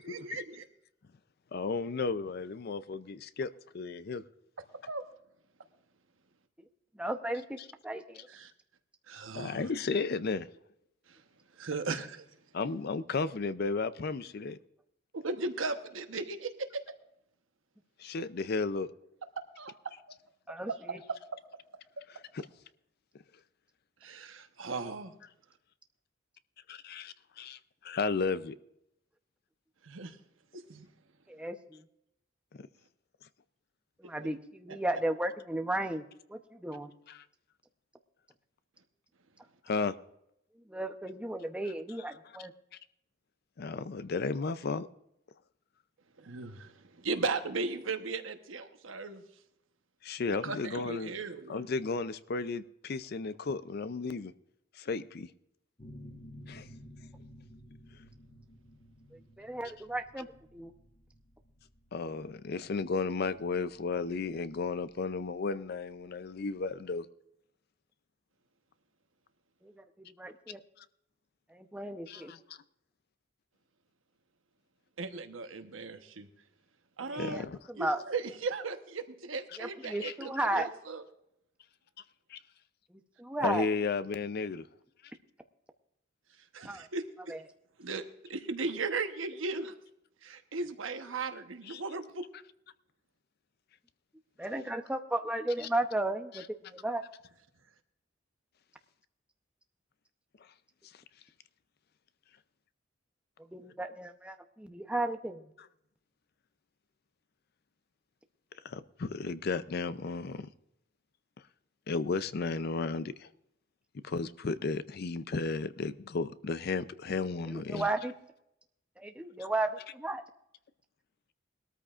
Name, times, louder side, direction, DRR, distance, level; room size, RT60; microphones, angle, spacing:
voice 1, 0.1-0.6 4.9-5.0 8.3-8.5 9.1-9.7 11.1-11.2 11.6-12.3 15.1-16.8 19.6-19.7 24.0-25.1 29.8-30.2 30.5-30.9 46.2-49.2 50.3-51.6 75.0-76.3 77.0-77.5 77.8-81.0 86.5-87.0 87.8-89.7 90.2-92.2, right 3 dB, 85° right, 8 dB, 1.1 m, -37 dB
voice 2, 1.5-3.5 3.7-4.2 9.3-10.5 12.5-14.6 18.0-18.9 26.7-27.6 27.8-28.6 32.6-32.7 37.1-37.2 39.7-39.9 43.6-44.9 50.0-51.2 51.5-54.3 54.8-55.3 56.5-56.7 61.9-67.1 72.1-72.4 77.2-77.6 80.0-80.1 82.3-82.4 83.4-84.7 91.7-91.8 108.6-110.5 111.9-113.3 114.0-117.9, left 4 dB, 50° left, 14 dB, 0.5 m, -34 dB
voice 3, 6.9-7.6 7.8-8.2 20.6-21.0 31.3-31.8 34.0-36.9 40.7-42.5 59.4-60.3 60.5-60.7 69.6-70.6 71.5-72.3 77.1-77.4 77.7-78.0 79.6-80.7 82.9-83.6 86.6-86.9 87.3-87.4 94.4-97.0 103.5-105.4 117.5-118.1 119.0-120.2, right 1 dB, 5° right, 5 dB, 0.7 m, -34 dB
sound 1, 55.8-65.2, equal, 30° left, 1.2 m, -53 dB
21.0 x 13.5 x 2.5 m, 0.80 s
head